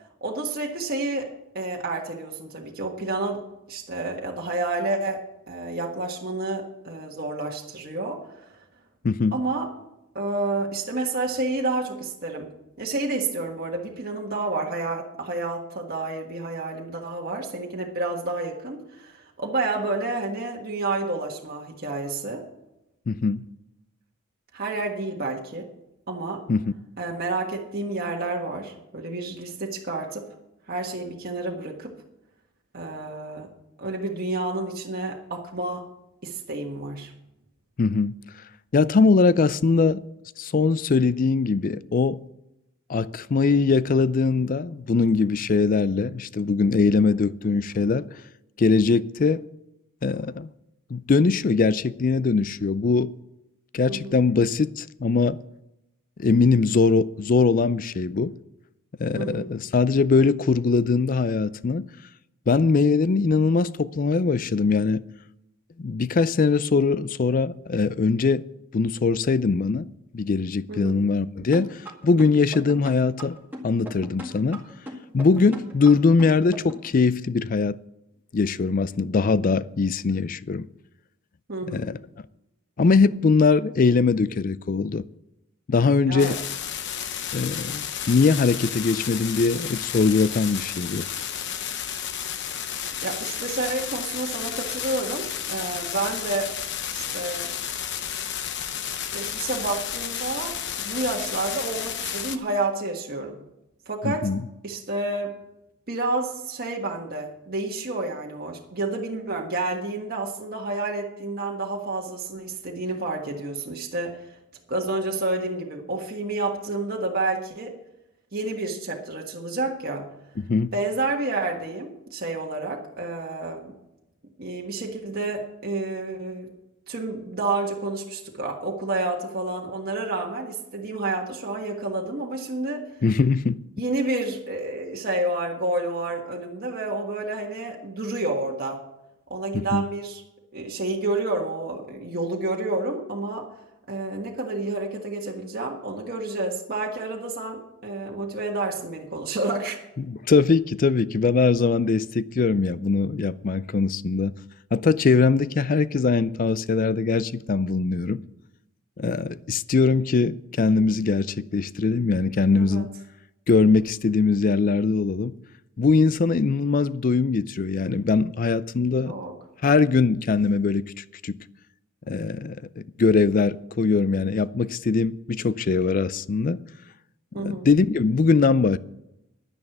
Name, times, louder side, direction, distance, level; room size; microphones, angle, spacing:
voice 1, 0.2-8.3 9.3-9.7 10.1-12.5 12.8-22.4 24.5-25.7 26.1-26.4 27.0-30.3 30.7-31.9 32.7-33.5 33.8-35.9 36.2-37.1 53.9-54.2 59.1-59.4 70.7-71.0 81.5-81.9 86.1-86.3 93.0-96.5 96.9-97.5 99.1-100.6 100.8-103.4 103.8-104.3 104.6-105.4 105.9-114.3 114.7-117.8 118.3-120.1 120.7-123.7 124.4-126.5 126.9-132.9 133.8-138.8 139.3-140.2 140.5-143.5 143.9-149.8 162.5-162.8 169.0-169.4 177.3-177.7, right 2 dB, 45° right, 1.5 m, -29 dB
voice 2, 23.1-23.4 26.5-26.7 37.8-38.2 38.7-40.0 40.4-42.2 42.9-48.0 48.6-49.4 50.0-50.5 50.9-53.1 53.7-55.4 56.2-58.3 59.0-61.9 62.5-65.1 65.8-68.5 68.7-69.9 70.1-73.4 73.6-74.6 75.1-77.8 78.3-80.7 81.7-82.0 82.8-85.0 85.7-86.4 87.3-91.0 104.0-104.4 120.4-120.7 133.0-133.6 139.5-139.9 150.0-154.3 154.7-158.2 159.0-162.9 163.5-165.3 165.8-169.1 169.6-171.4 172.1-176.6 177.4-178.8, left 4 dB, 40° left, 0.4 m, -21 dB
sound 1, 71.5-76.9, equal, 10° right, 2.0 m, -38 dB
sound 2, 86.2-102.4, left 9 dB, 55° left, 0.9 m, -32 dB
11.0 x 9.6 x 6.0 m
head